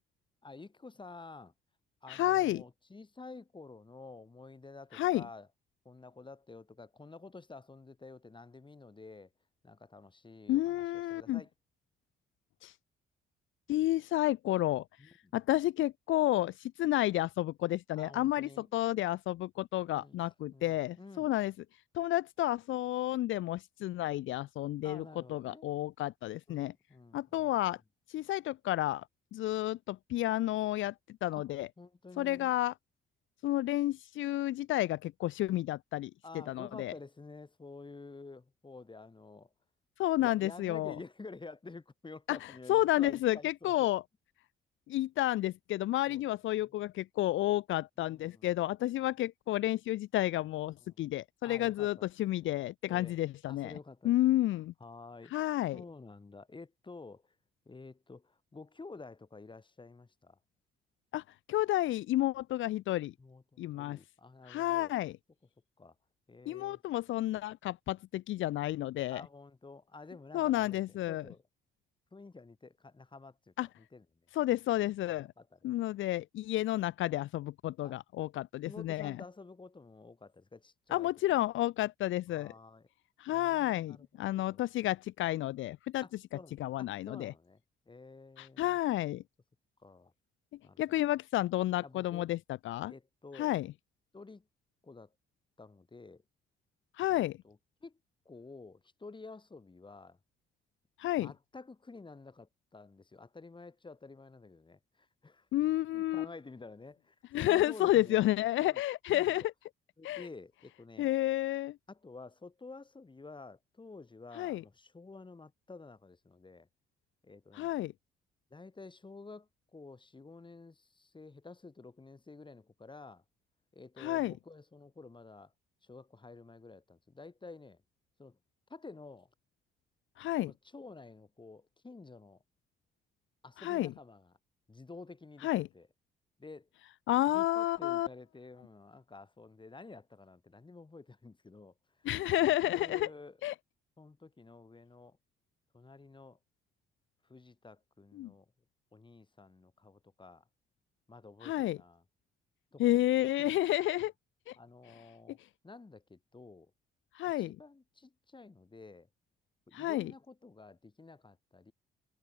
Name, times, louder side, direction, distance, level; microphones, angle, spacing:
voice 1, 0.4-1.5 2.0-5.5 5.8-9.3 9.6-10.8 11.1-11.5 15.0-15.3 17.9-18.7 19.8-20.2 20.5-21.3 24.8-25.7 26.5-27.5 31.3-31.4 31.8-32.5 36.2-39.5 40.2-43.9 46.1-46.8 48.0-48.5 50.8-51.0 51.4-52.5 52.9-57.4 57.7-60.4 63.2-64.9 65.8-66.0 66.3-66.8 69.1-71.4 72.1-74.1 75.0-75.6 77.8-78.0 78.6-81.4 82.3-82.9 83.3-84.6 86.0-88.8 89.8-90.1 90.6-91.1 91.8-92.3 92.9-93.5 94.1-94.5 94.8-95.1 95.6-96.2 97.1-98.0 98.3-100.2 101.2-105.5 105.9-108.2 108.6-108.8 109.1-109.5 110.0-111.1 111.9-116.7 117.2-117.7 118.5-123.2 123.7-125.5 125.8-127.8 128.2-128.4 128.7-129.3 130.4-132.4 133.4-134.4 134.7-135.9 136.4-136.7 137.3-142.1 142.4-143.4 144.0-145.2 145.7-146.4 147.2-148.5 148.9-150.4 151.1-152.0 152.7-153.0 153.4-153.6 154.0-154.1 154.6-155.4 155.6-156.7 157.2-159.1 159.7-161.7, left 3 dB, 25° left, 5.6 m, -51 dB
voice 2, 2.1-2.6 4.9-5.2 10.5-11.4 12.6-12.7 13.7-14.8 15.3-21.5 21.9-25.0 25.3-26.7 27.1-27.8 28.1-29.1 29.3-30.9 31.2-31.7 32.2-32.7 33.4-36.1 36.5-36.9 40.0-40.9 42.3-44.0 44.9-53.7 54.0-54.7 55.3-55.8 61.1-61.2 61.5-63.1 63.6-64.0 64.5-65.2 66.5-69.2 70.3-71.2 73.6-73.7 74.3-75.3 75.6-79.1 80.9-82.5 83.2-86.0 86.6-87.3 88.4-89.2 90.8-92.4 92.6-92.9 93.3-93.7 97.0-97.4 101.0-101.3 105.5-106.3 107.3-109.5 110.0-110.2 111.0-111.8 114.4-114.6 117.5-117.9 124.0-124.3 130.2-130.5 133.6-133.9 135.4-135.7 137.1-138.1 142.0-143.1 143.4-143.5 148.2-148.3 151.4-151.8 152.8-154.1 154.5-154.6 157.1-157.6 159.7-160.1, left 15 dB, 75° left, 0.7 m, -31 dB
cardioid pair, 90°, 20 cm